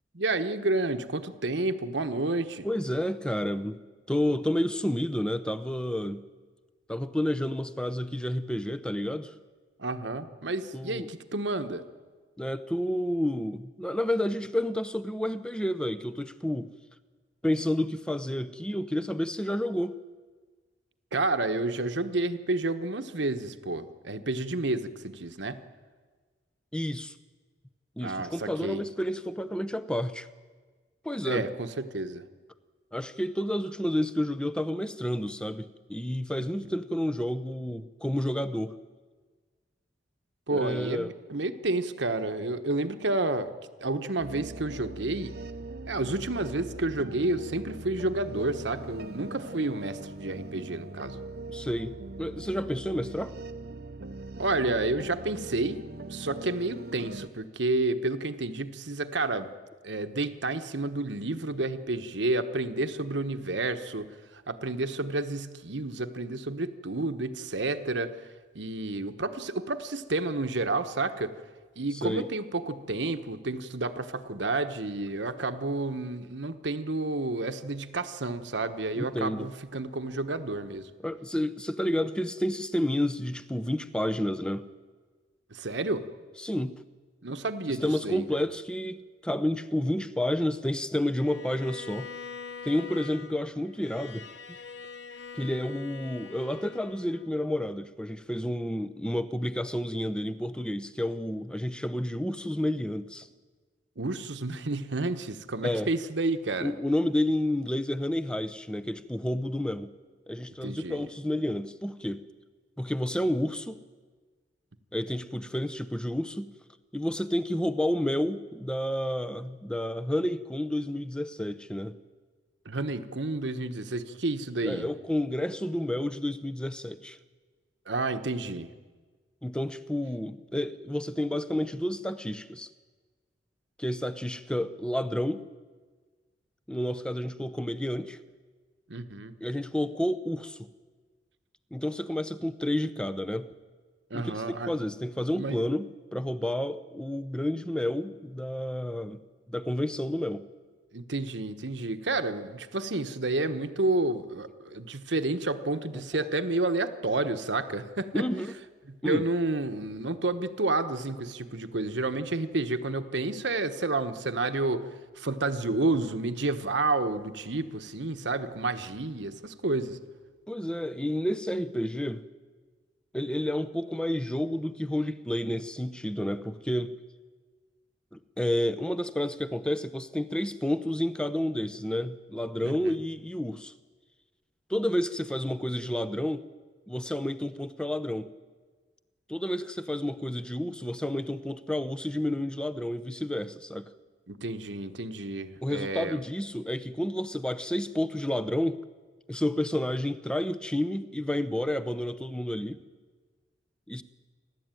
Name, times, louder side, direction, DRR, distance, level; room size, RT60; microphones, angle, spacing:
voice 1, 0.1-2.7 9.8-11.9 21.1-25.6 28.0-28.8 31.2-32.2 40.5-43.5 43.8-45.4 45.9-51.2 54.4-55.8 56.1-59.5 59.8-64.1 64.3-68.2 68.5-71.3 71.8-80.9 85.5-86.1 87.2-88.2 104.0-106.7 110.6-111.1 122.6-124.9 127.9-128.7 138.9-139.3 144.1-144.7 145.4-145.6 150.9-158.2 158.9-164.9 165.2-170.0 182.6-182.9 194.3-196.2, right 2 dB, 80° right, 9 dB, 1.3 m, -30 dB
voice 2, 2.6-3.8 4.1-6.2 6.9-9.3 10.7-11.1 12.4-16.7 17.4-20.0 26.7-27.1 28.0-30.3 31.0-31.5 32.9-38.7 40.5-41.1 51.5-53.3 71.9-72.3 79.0-79.5 81.0-84.7 86.4-86.8 87.7-92.1 92.6-94.3 95.3-103.3 105.6-105.9 106.6-109.9 110.3-112.2 112.8-113.8 114.9-116.5 116.9-121.9 124.6-127.2 129.4-132.7 133.8-135.4 136.7-138.2 139.4-140.7 141.7-143.5 144.1-149.2 149.5-150.4 155.9-156.0 158.1-158.5 159.0-159.2 170.5-172.2 173.1-177.0 178.1-183.7 184.7-186.4 186.9-188.3 189.3-193.9 195.6-198.8 199.3-202.8 203.9-204.0, left 1 dB, 5° left, 13 dB, 0.7 m, -30 dB
sound 1, 44.2-57.3, right 2 dB, 60° right, 0.8 m, -41 dB
Bowed string instrument, 91.2-97.4, left 5 dB, 70° left, 1.1 m, -44 dB
30.0 x 12.5 x 9.2 m, 1.4 s
head